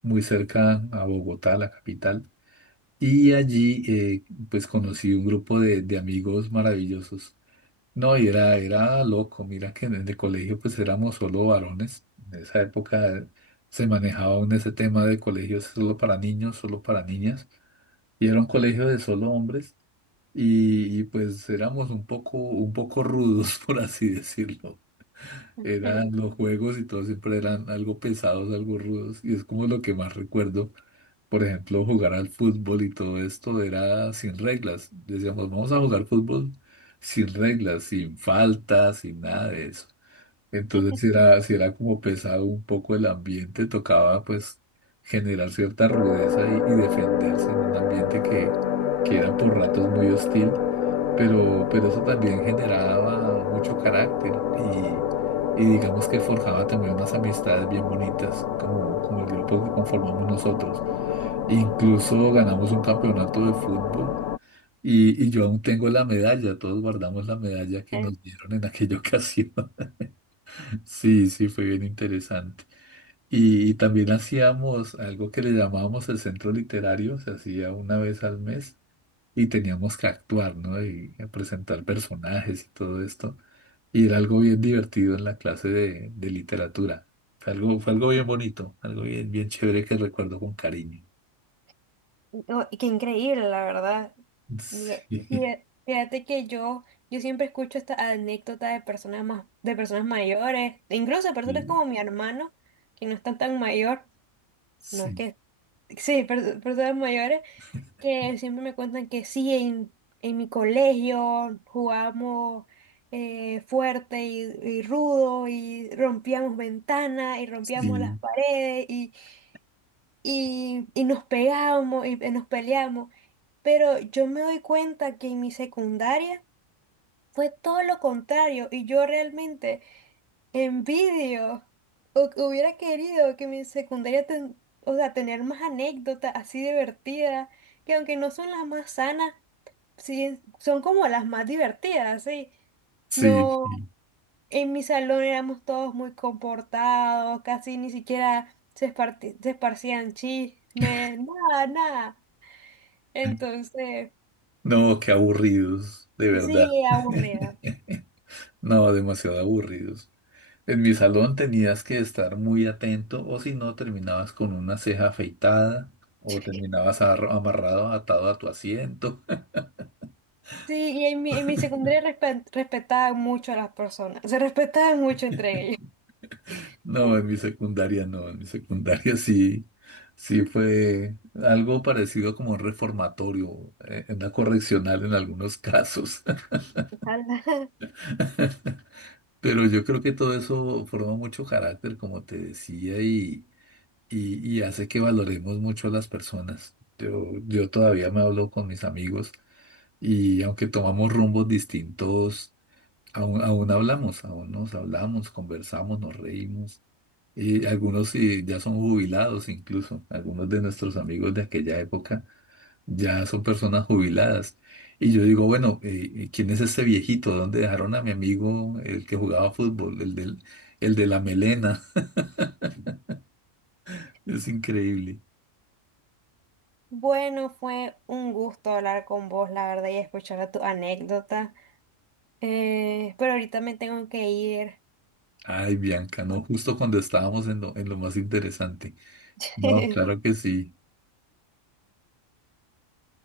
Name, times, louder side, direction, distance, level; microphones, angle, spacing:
voice 1, 0.0-2.3 3.0-7.3 8.0-12.0 12.3-13.3 13.7-17.5 18.2-19.7 20.3-24.7 25.2-30.7 31.3-36.6 37.0-39.8 40.5-44.5 45.1-48.5 49.0-50.6 51.2-55.0 55.6-60.8 61.1-64.2 64.8-70.1 70.5-72.6 72.9-73.0 73.3-78.7 79.4-83.4 83.9-87.0 87.4-91.0 94.5-95.4 101.5-101.8 104.9-105.2 107.7-107.8 117.8-118.2 143.1-143.8 150.8-151.1 153.2-153.4 154.6-158.0 158.3-160.0 160.7-165.9 166.2-170.1 170.5-170.7 171.3-171.9 175.3-175.7 176.5-187.1 188.0-189.1 189.4-193.4 194.1-196.7 197.0-199.3 200.0-202.5 203.1-206.7 207.4-212.2 212.9-223.2 223.9-225.2 235.4-238.9 239.6-240.7, right 1 dB, 10° right, 3.1 m, -24 dB
voice 2, 25.6-26.1 40.7-40.8 67.9-68.1 81.9-82.0 92.3-94.1 94.7-95.0 95.3-95.6 95.9-96.8 97.1-102.5 103.0-104.0 104.9-105.3 105.9-107.7 108.0-109.9 110.2-112.6 113.1-119.4 120.2-123.1 123.6-126.4 127.4-129.8 130.5-131.6 132.1-134.5 134.9-137.5 137.9-139.3 140.0-142.5 143.2-143.7 144.5-148.5 148.8-152.1 152.4-152.7 153.1-154.1 156.5-157.5 166.3-166.4 170.7-175.8 176.5-176.7 177.0-177.1 187.1-187.7 226.9-231.5 232.4-234.7 239.4-240.0, right 6 dB, 75° right, 1.6 m, -26 dB
sound 1, 45.9-64.4, left 10 dB, 75° left, 1.1 m, -26 dB
omnidirectional pair, 1.4 m